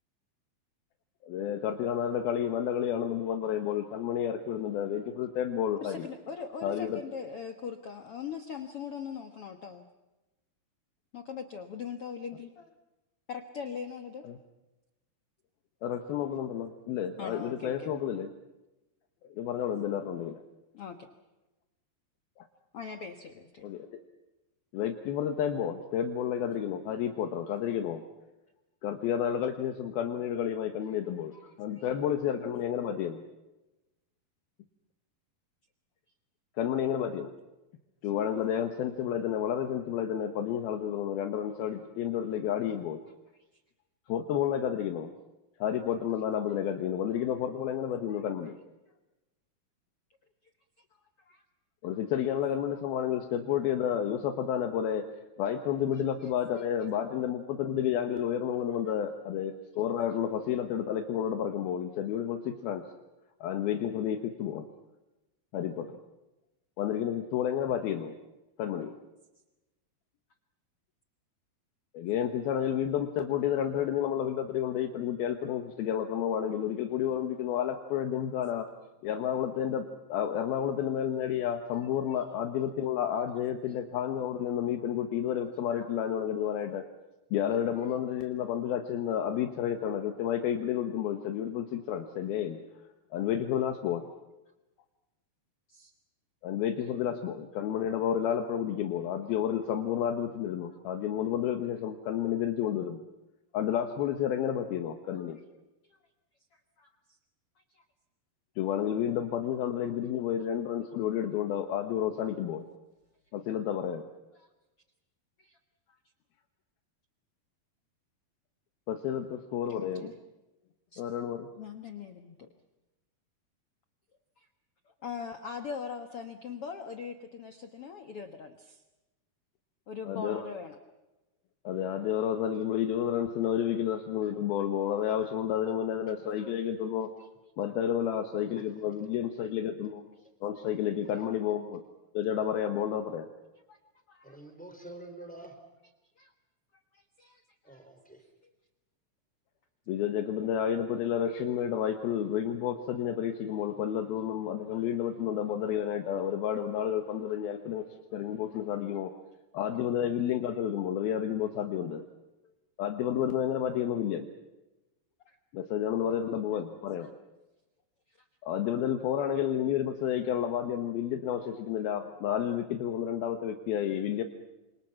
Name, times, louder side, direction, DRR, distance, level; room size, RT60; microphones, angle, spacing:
voice 1, 1.2-6.1 6.6-7.0 14.2-14.4 15.8-18.3 19.2-20.4 23.6-23.9 24.7-28.0 28.8-33.2 36.6-37.3 38.0-43.0 44.1-45.1 45.6-48.6 51.8-55.1 55.4-62.8 63.4-64.7 65.5-66.0 66.8-68.1 68.6-68.9 71.9-78.7 79.0-86.9 87.3-92.6 93.1-94.0 96.4-103.0 103.5-105.4 108.6-112.7 113.3-114.0 118.9-120.1 121.0-121.5 130.1-130.5 131.6-137.1 137.6-140.0 140.4-141.8 142.1-143.3 149.9-159.1 159.5-162.0 162.8-164.3 165.5-167.1 168.4-174.2, left 9 dB, 80° left, 6 dB, 3.1 m, -31 dB
voice 2, 5.8-9.9 11.1-12.7 13.3-14.2 17.2-17.9 20.7-21.0 22.7-23.7 48.1-48.2 51.3-51.4 81.8-81.9 85.7-85.8 95.7-95.9 105.1-105.2 106.8-106.9 107.8-107.9 114.4-114.5 115.4-115.6 119.7-120.1 120.9-121.0 121.6-122.5 125.0-128.8 129.9-130.8 134.2-134.3 136.4-136.5 143.7-143.8 144.1-144.4 146.2-146.3 147.3-147.4 147.7-147.8 154.7-154.8 162.4-162.5 165.3-165.4, left 6 dB, 55° left, 7 dB, 1.7 m, -41 dB
voice 3, 138.5-139.3 140.6-140.7 141.0-141.3 144.2-145.6 147.6-148.2, right 2 dB, ahead, 5 dB, 4.2 m, -49 dB
29.5 x 27.0 x 5.8 m, 1.0 s
omnidirectional pair, 4.4 m